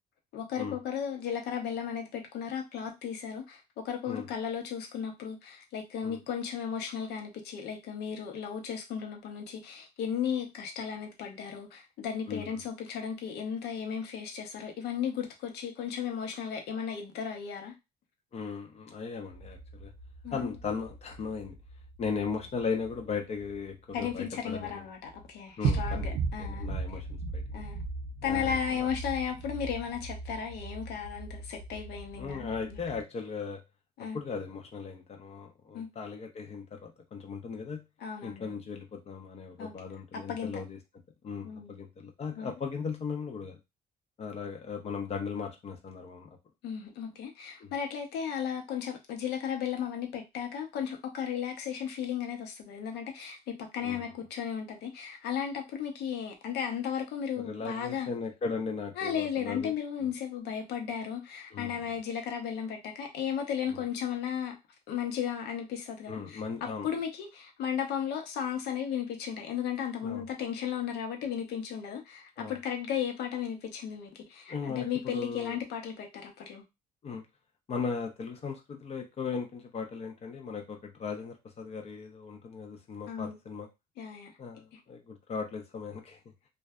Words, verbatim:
హ్మ్. ఒకరికొకరు జీలకర్ర, బెల్లం అనేది పెట్టుకున్నారు. ఆ క్లాత్ తీశారు. ఒకరికొకరు హ్మ్. కళ్ళలో చూసుకున్నప్పుడు లైక్ హ్మ్. మీకు కొంచెం ఎమోషనల్‌గా అనిపిచ్చి, లైక్ మీరు లవ్ చేసుకుంటున్నప్పటి నుంచి ఎన్ని కష్టాలనేది పడ్డారో, దాన్ని హ్మ్. పేరెంట్స్ ఒప్పించడానికి ఎంత ఏమేమి ఫేస్ చేశారో, ఇవన్నీ గుర్తుకొచ్చి కొంచెం ఎమోషనల్‌గా ఏమన్నా ఇద్దరు అయ్యారా? హ్మ్. హ్మ్. అయ్యామండి యాక్చువల్‌గా. హ్మ్. తను తను తను అయింది. నేను ఎమోషనల్ అయినా గూడా బయటకి ఎక్కువగా బయటపడనివ్వను. కనిపించనివ్వరనమాట. ఓకే. హ్మ్. స్ట్రాంగ్. ఆ! కనిపించనివ్వను నా ఎమోషన్స్ బయటికి. ఆ! తనలా ఆహ్, అలా ఎమోషనల్ అయినప్పుడు మీరేమన్నా చెప్పారా? ఏం కాదంత సెట్ అయిపోయిందింగా హ్మ్. అయితే అన్నట్టు. యాక్చువల్‌గా ఆ! అప్పుడు కాదు ఎమోషనల్ అయింది. తను హ్మ్. తాళి కట్టేసిన తర్వాత కొంచెం ఉంటుంది గదా! ఇంట్లో అవునవును. నుంచి వెళ్ళిపోతున్నాం అనే ఒక ఓకే. బాధ ఉంటుంది. ఎంత అప్పగింత. లవ్ చేసినా హ్మ్. హ్మ్. అప్పగింతలు. ఆ! హ్మ్. అప్పగింతల సమయంలో గూడా కాదు. అలాగా మనం దండలు మార్చుకునే సందర్భం ఉన్నప్పుడు. హుహు. ఓకే. హ్మ్. మరట్లయితే అలా కొంచెం జీలకర్ర, బెల్లం అవన్నీ పెట్టాక కొంచెం ఒక రిలాక్సేషన్ ఫీలింగ్ అనేదొస్తది. ఎందుకంటే మీ పక్కనే ఆమె హ్మ్. కూర్చొని ఉంటది. అలాంటప్పుడు మీకీ అంటే అంతవరకు మీరు బాగా రిలాక్సేషన్ ఎక్కడండి ఆ! నాకు లేదు లేదు. అంటే అసలది. మీరు హ్మ్. ఇంతసేపు భయపడ్డారు. అండ్ ఆమె హ్మ్. జీలకర్ర, బెల్లం పెట్టాక ఏమో తెలియని హ్మ్. కొంచెమన్నా మంచిగా అనిపిస్తది కదా! హ్మ్. మన్ అవును. అప్పుడు మీకి మండపంలో సాంగ్స్ అనేవి వినిపిచ్చుంటాయి. ఎందుకంటే అవును. అంతకుముందంతా టెన్షన్‌లో ఉన్నారు కాబట్టి వినిపించుండదు. అప్పుడు అవును. కరెక్ట్‌గా ఏ పాట వినిపిచ్చింది మీకి? హ్మ్. అంటే మీ మనకిప్పుడు పెళ్ళికి ఎలాంటి పాటలు పెట్టారు అప్పట్లో? హ్మ్. మన తెలుగు సంస్కృతిలో ఎక్కువగా వినిపించే పాటలేంటండి, మనకొకటి 'రాజేంద్ర ప్రసాద్' గారి ఏదో ఉంటుంది గదా! సినిమా పాత అవును. సినిమా. యాహ్! యాహ్! ఆ! గుర్తు రావట్లేదు సమయానికి.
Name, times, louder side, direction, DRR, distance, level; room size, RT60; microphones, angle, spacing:
voice 1, 0.3-17.7 20.2-20.6 23.9-26.7 27.5-27.8 28.2-32.8 34.0-34.2 35.7-35.9 38.0-38.5 39.6-39.7 40.1-40.6 41.4-41.7 42.3-42.5 46.6-58.1 59.0-64.6 64.9-76.6 83.1-83.4 84.0-84.3 84.7-84.8, left 8 dB, 75° left, 4 dB, 0.7 m, -35 dB
voice 2, 12.3-12.6 18.3-19.9 20.3-21.6 22.0-24.9 25.6-27.6 28.2-28.9 32.2-33.6 34.1-37.8 38.2-40.8 41.2-43.6 44.2-46.4 47.6-47.7 53.8-54.1 57.4-59.7 61.5-61.7 63.7-63.8 66.1-66.9 70.0-70.2 72.4-72.5 74.5-75.6 77.0-77.2 77.7-83.7 84.4-86.2, left 5 dB, 40° left, 3 dB, 0.5 m, -37 dB
sound 1, 19.3-24.7 25.0-25.2 25.6-33.0, right 4 dB, 85° right, 0.5 m, -37 dB
2.5 x 2.2 x 2.2 m, 0.23 s
cardioid pair, 110°, 17 cm